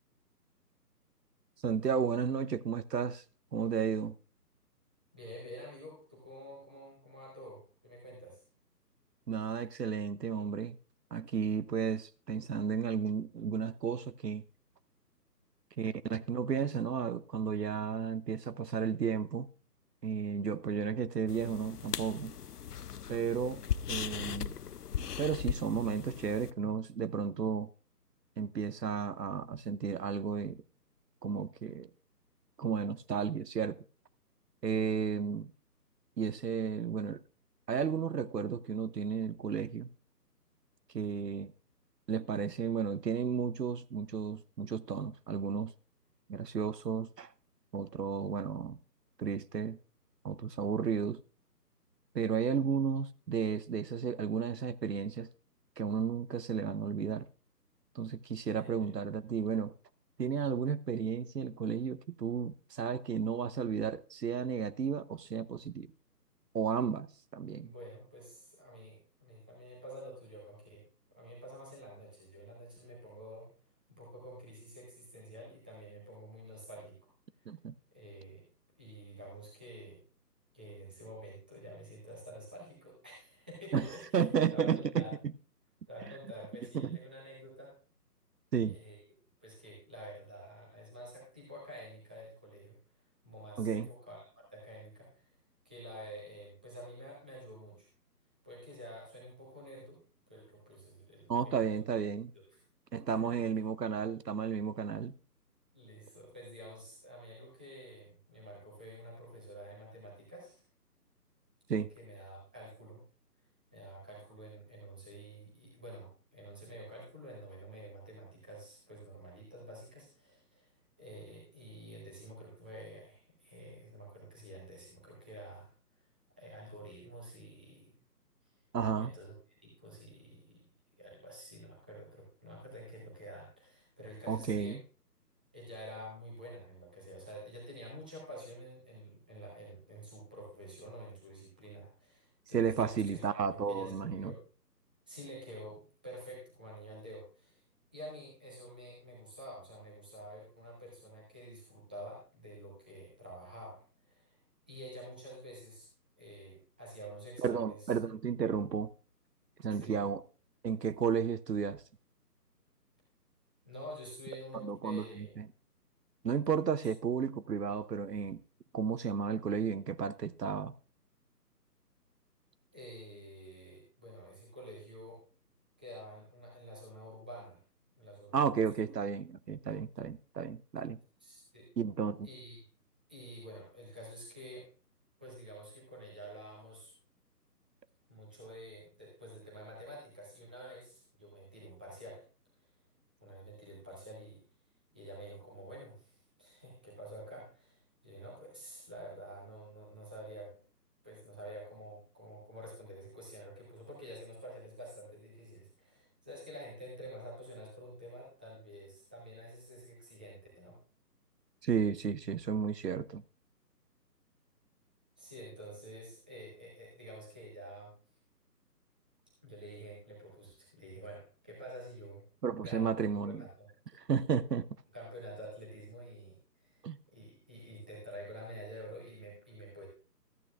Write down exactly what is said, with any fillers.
Santiago, buenas noches, ¿cómo estás? ¿Cómo te ha ido? Bien, bien, amigo. ¿Tú cómo, cómo, cómo va todo? ¿Qué me cuentas? Nada, excelente, hombre. Aquí pues pensando en algún- algunas cosas que, que en las que uno piensa, ¿no? Cuando ya empieza a pasar el tiempo. Eh, yo, pues yo no es que esté viejo, ¿no? Tampoco. Pero, eh, pero sí, son momentos chéveres que uno de pronto empieza a, a sentir algo de, como que, como de nostalgia, ¿cierto? Eh, y ese, bueno, hay algunos recuerdos que uno tiene del colegio que les parecen, bueno, tienen muchos, muchos, muchos tonos, algunos graciosos, otros, bueno, tristes, otros aburridos, pero hay algunos de, de esas, algunas de esas experiencias que a uno nunca se le van a olvidar. Entonces quisiera preguntarte a ti, bueno, ¿tienes alguna experiencia en el colegio que tú sabes que no vas a olvidar, sea negativa o sea positiva? O ambas también. Bueno, pues a mí, a mí también me pasa lo tuyo, aunque a mí me pasa más en las noches. Yo en las noches me pongo un poco con crisis existencial y también me pongo muy nostálgico. Eh, y digamos que, que en ese momento ya me siento hasta nostálgico. Te voy a contar, te voy a contar, pues sí, yo tengo una anécdota, Sí, eh, pues que la verdad es más tipo académica del colegio, como más ok, enfocada a la parte académica, que la, de, eh, pues a mí me, me ayudó mucho. Puede que sea, suene un poco neto, pero pues el, el no, está bien, está primer... bien. Estamos en el mismo canal, estamos en el mismo canal. Listo, pues digamos, a mí algo que me marcó fue una profesora de matemáticas Sí, que me daba cálculo, me daba cálculo en, en once y, y, bueno, en once me dio cálculo, en noveno me dio matemáticas pues normalitas, básicas. Eh, y el décimo creo que fue, eh, no me acuerdo qué sería el décimo, creo que era eh, algoritmos y, y ajá, métodos numéricos y algo así, no me acuerdo, pero no me acuerdo de qué es lo que daban. Pero el caso ok, es que ella era muy buena en lo que hacía, o sea, ella tenía mucha pasión en, en, en la- en- en su profesión o en su disciplina. se le Entonces, digamos que ese facilitaba cálculo que ella todo, imagino. estudió, sí le quedó perfecto, como anillo al dedo. Y a mí eso me, me gustaba, o sea, me gustaba ver una persona que disfrutaba de lo que trabajaba. Y ella muchas veces eh, hacía unos Perdón, exámenes, perdón, te interrumpo, sí. Santiago. ¿En qué colegio estudiaste? No, yo estudié en Cuando, un, cuando eh, dijiste. No importa si es público o privado, pero en cómo se llamaba el colegio y en qué parte estaba. eh, bueno, ese colegio quedaba en, una- en la zona urbana, en la zona Ah, ok, ok, está industrial. bien, ok, está bien, está bien, está bien, dale. Y Sí. entonces, Y, y bueno, el caso es que, pues digamos que con ella hablábamos mucho de, de, pues, del tema de matemáticas y una vez yo me tiré un parcial, una vez me tiré el parcial y, y ella me dijo como, bueno, ¿qué pasó acá? Yo dije, no, pues la verdad no, no, no sabía, pues no sabía cómo, cómo, cómo responder ese cuestionario que puso porque ella hacía unos parciales bastante difíciles. Sabes que la gente entre más apasionadas por un tema, tal vez también a veces es exigente, ¿no? sí, sí, sí, eso es muy cierto. Sí, entonces, eh, eh, eh, digamos que ella, yo le dije, le propuse, le dije, bueno, ¿qué pasa si yo Propuse gano un matrimonio. campeonato, un campeonato de atletismo y, y, y- y te traigo la medalla de oro y me, y me, puedes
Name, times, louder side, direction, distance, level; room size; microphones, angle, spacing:
voice 1, 1.6-3.2 3.5-4.1 9.3-10.8 11.1-14.4 15.8-19.5 20.0-22.3 23.1-23.6 23.9-24.5 25.2-27.7 28.4-30.6 31.2-31.9 32.6-33.8 34.6-35.5 36.2-37.2 37.7-39.9 40.9-41.5 42.1-45.7 46.3-47.3 47.7-48.8 49.2-49.8 50.2-51.2 52.1-55.3 55.8-57.3 58.0-59.7 60.2-65.9 66.5-67.7 77.5-77.7 83.7-83.9 84.1-85.3 86.7-87.0 88.5-88.8 93.6-93.9 101.3-102.3 102.9-105.1 111.7-111.9 128.7-129.1 134.3-134.8 142.5-144.3 157.4-158.9 159.6-160.2 160.6-161.8 164.6-165.4 166.2-168.4 168.7-170.7 178.3-181.0 181.8-182.3 211.6-213.2 222.4-223.4 223.9-224.7 226.8-227.0, right 7 dB, 75° right, 0.6 m, -33 dB
voice 2, 5.1-8.4 23.4-23.7 58.5-58.7 67.6-70.8 71.1-73.5 73.9-77.0 77.9-78.4 78.8-80.0 80.5-85.1 85.9-87.7 88.7-89.0 89.4-92.7 93.2-95.3 95.6-97.9 98.4-100.0 100.3-101.9 102.3-102.6 105.7-110.6 111.9-113.0 113.7-120.7 121.0-125.7 126.4-127.9 128.8-129.3 129.6-130.6 131.0-134.8 135.5-144.4 145.1-147.6 147.9-154.4 154.7-155.9 156.2-157.9 159.7-160.1 163.6-165.3 166.8-166.9 172.7-175.2 175.8-177.6 178.0-178.6 181.2-181.7 182.2-182.6 183.1-184.6 185.2-186.9 188.1-192.2 193.2-194.4 194.9-200.6 201.0-210.8 215.2-217.9 219.4-222.2 222.6-223.7 224.9-226.8 227.1-229.9, equal, 5° right, 0.9 m, -49 dB
sound 1, 21.3-26.5, left 8 dB, 70° left, 0.5 m, -38 dB
13.5 x 9.0 x 2.4 m
figure-of-eight pair, 150°, 49 cm